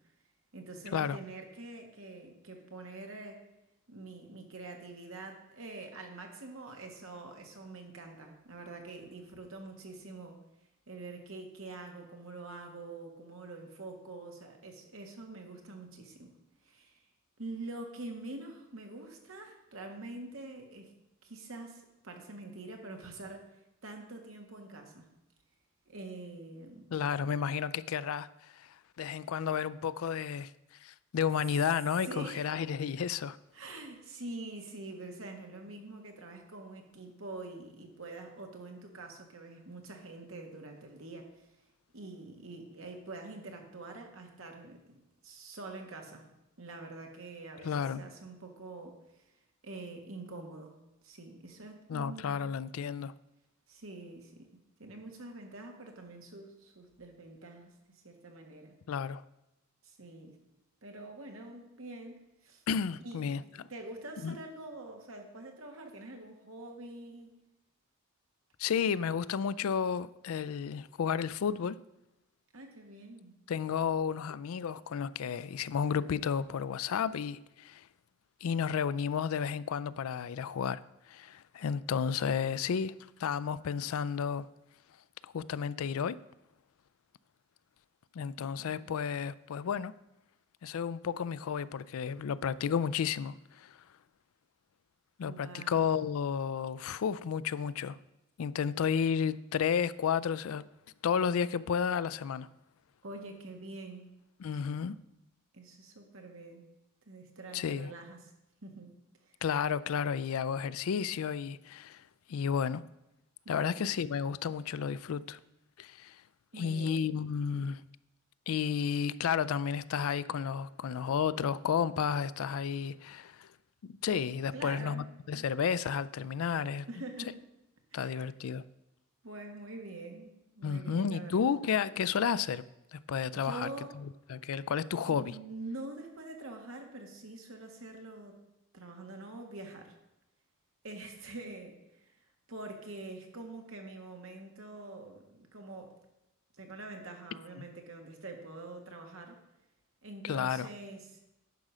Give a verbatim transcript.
Entonces voy a Claro. tener que, que- que poner eh, mi, mi creatividad eh, al máximo. Eso, eso me encanta. La verdad que disfruto muchísimo el ver qué, qué hago, cómo lo hago, cómo lo enfoco. O sea, es- eso me gusta muchísimo. Lo que menos me gusta realmente es, quizás, parece mentira, pero pasar tanto tiempo en casa. Eh, Claro, me imagino que querrás de vez en cuando ver un poco de, de humanidad, ¿no? Y coger sí, aire y eso. sí, sí, pero o sea, no es lo mismo que trabajes con un equipo y, y puedas, o tú en tu caso que ves mucha gente durante el día y, y ahí puedas interactuar a estar solo en casa. La verdad que a veces se Claro, hace un poco eh, incómodo. Sí, eso es no, claro, lo un, entiendo. sí, sí. Tiene muchas ventajas, pero también sus, sus desventajas de cierta manera. Claro. Sí, pero bueno, bien. Bien. ¿Y te gusta hacer Ujú. algo, o sea, después de trabajar, tienes algún hobby? Sí, me gusta mucho el jugar el fútbol. Ah, qué bien. Tengo unos amigos con los que hicimos un grupito por WhatsApp y, y nos reunimos de vez en cuando para ir a jugar. Entonces, sí, estábamos pensando justamente ir hoy. Entonces, pues, pues bueno, eso es un poco mi hobby porque lo practico muchísimo. Lo Wow. practico uf, mucho, mucho. Intento ir tres, cuatro, o sea, todos los días que pueda a la semana. Oye, qué bien. Ujú. Eso es súper bien. Te distraes, te Sí, relajas. claro, claro, y hago ejercicio y, y bueno, la verdad es que sí, me gusta mucho, lo disfruto. Y, Oye, mm, y claro, también estás ahí con los, con los otros compas, estás ahí, sí, después nos claro. vamos de cervezas al terminar, es- sí, está divertido. Pues muy bien, muy Ujú. bien, la ¿Y verdad. tú qué, qué sueles hacer después de trabajar? ¿Qué te Yo gusta? ¿Qué- cuál es tu hobby? no después de trabajar, pero sí suelo hacerlo trabajando, no viajar. Este, porque es como que mi momento, como tengo la ventaja, obviamente, que donde estoy puedo trabajar. Claro, Entonces,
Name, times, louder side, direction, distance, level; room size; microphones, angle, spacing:
voice 1, 0.5-3.4 3.9-10.4 10.9-16.3 16.6-17.0 17.4-20.9 21.2-25.1 25.9-26.9 32.0-32.6 33.5-41.5 41.9-44.8 45.2-46.3 46.6-49.2 49.6-50.8 51.0-52.4 53.7-54.5 54.8-58.7 59.8-60.4 60.8-62.6 63.0-67.3 72.5-73.3 88.4-89.0 95.2-95.8 103.0-104.1 105.5-106.6 107.0-108.3 108.6-108.9 109.2-109.4 113.4-113.9 116.5-117.1 124.5-125.1 125.3-125.4 126.9-127.4 127.9-128.3 129.2-130.3 130.6-131.5 133.4-133.9 135.1-138.4 138.7-139.9 140.8-142.2 142.5-145.9 146.6-149.4 150.0-151.2, right 2 dB, 70° right, 1.6 m, -45 dB
voice 2, 26.9-28.3 28.5-28.7 29.0-30.5 30.8-33.4 47.6-48.0 51.9-53.1 58.9-59.2 62.7-63.4 64.2-64.4 68.6-71.8 73.5-77.8 78.4-80.8 81.1-82.9 83.2-84.5 85.2-86.2 88.1-89.9 90.6-93.8 95.2-98.0 98.4-100.6 101.0-102.5 104.4-105.0 107.5-107.9 109.4-112.0 112.3-112.8 113.5-115.4 115.8-116.2 116.6-117.8 118.5-123.5 123.8-126.9 127.9-128.6 130.6-132.6 132.9-133.7 134.3-135.3 147.6-147.7 150.2-150.7, left 7 dB, 75° left, 0.4 m, -32 dB
10.5 x 4.9 x 6.2 m
head